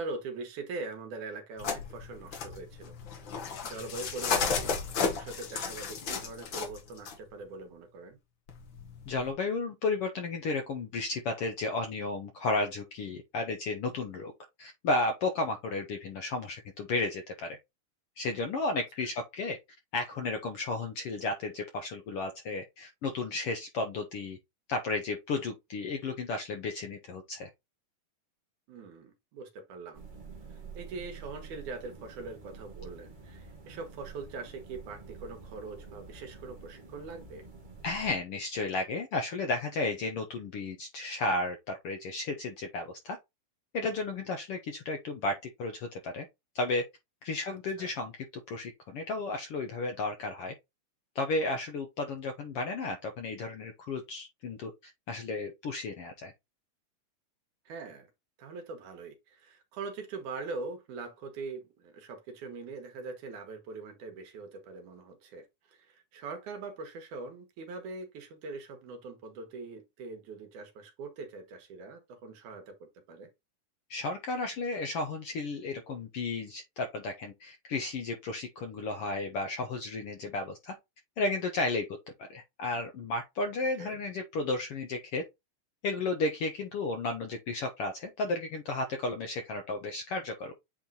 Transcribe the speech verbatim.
অতিবৃষ্টিতে আমাদের এলাকায় অনেক ফসল নষ্ট হয়েছিল। জলবায়ু পরিবর্তনের চাষাবাদে কি ধরনের পরিবর্তন আসতে পারে বলে মনে করেন? জলবায়ুর পরিবর্তনে কিন্তু এরকম বৃষ্টিপাতের যে অনিয়ম, খরা ঝুঁকি আর এই যে নতুন রোগ বা পোকামাকড়ের বিভিন্ন সমস্যা কিন্তু বেড়ে যেতে পারে। সেজন্য অনেক আচ্ছা। কৃষককে এখন এরকম সহনশীল জাতের যে ফসলগুলো আছে, নতুন সেচ পদ্ধতি, তারপরে যে প্রযুক্তি এগুলো কিন্তু আসলে বেছে নিতে হচ্ছে। হুম, বুঝতে পারলাম। এই যে সহনশীল জাতের ফসলের কথা বললেন, এসব ফসল চাষে কি বাড়তি কোনো খরচ বা বিশেষ কোনো প্রশিক্ষণ লাগবে? হ্যাঁ, নিশ্চয়ই লাগে। আসলে দেখা যায় যে নতুন বীজ, সার, তারপরে যে সেচের যে ব্যবস্থা এটার জন্য কিন্তু আসলে কিছুটা একটু বাড়তি খরচ হতে পারে। তবে কৃষকদের আচ্ছা। যে সংক্ষিপ্ত প্রশিক্ষণ এটাও আসলে ওইভাবে দরকার হয়। তবে আসলে উৎপাদন যখন বাড়ে না তখন এই ধরনের খরচ কিন্তু আসলে পুষিয়ে নেওয়া যায়। হ্যাঁ, তাহলে তো ভালোই। খরচ একটু বাড়লেও লাভ ক্ষতি আ সবকিছু মিলিয়ে দেখা যাচ্ছে লাভের পরিমাণটাই বেশি হতে পারে মনে হচ্ছে। সরকার বা প্রশাসন কিভাবে কৃষকদের এসব নতুন পদ্ধতিতে যদি চাষবাস করতে চায় চাষীরা তখন সহায়তা করতে পারে? সরকার আসলে সহনশীল এরকম বীজ, তারপর দেখেন কৃষি যে প্রশিক্ষণগুলো হয় বা সহজ ঋণের যে ব্যবস্থা, এটা কিন্তু চাইলেই করতে পারে। আর মাঠ পর্যায়ে ওকে। ধরেন এই যে প্রদর্শনী যে ক্ষেত, এগুলো দেখিয়ে কিন্তু অন্যান্য যে কৃষকরা আছে তাদেরকে কিন্তু হাতে কলমে শেখানোটাও বেশ কার্যকর।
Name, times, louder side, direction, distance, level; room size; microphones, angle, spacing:
voice 1, 0.0-3.0 3.6-8.2 18.7-18.8 28.7-30.0 30.5-37.4 47.5-47.9 57.7-58.1 58.4-72.8 73.1-73.3 83.8-84.0, right 3 dB, 75° right, 2.8 m, -42 dB
sound 1, 1.6-7.1 8.5-9.3, left 6 dB, 55° left, 1.4 m, -34 dB
voice 2, 9.1-14.3 14.6-17.6 18.2-19.6 19.9-24.4 24.7-27.5 37.8-43.2 43.7-46.2 46.5-46.8 47.2-50.5 51.1-56.3 73.9-80.7 81.2-81.9 82.3-85.2 85.8-90.5, left 3 dB, 70° left, 1.4 m, -33 dB
Stairs Int Amb of huge building reverberant doors lift, 29.9-38.2, right 5 dB, 45° right, 0.6 m, -48 dB
8.5 x 3.0 x 3.9 m
omnidirectional pair, 3.6 m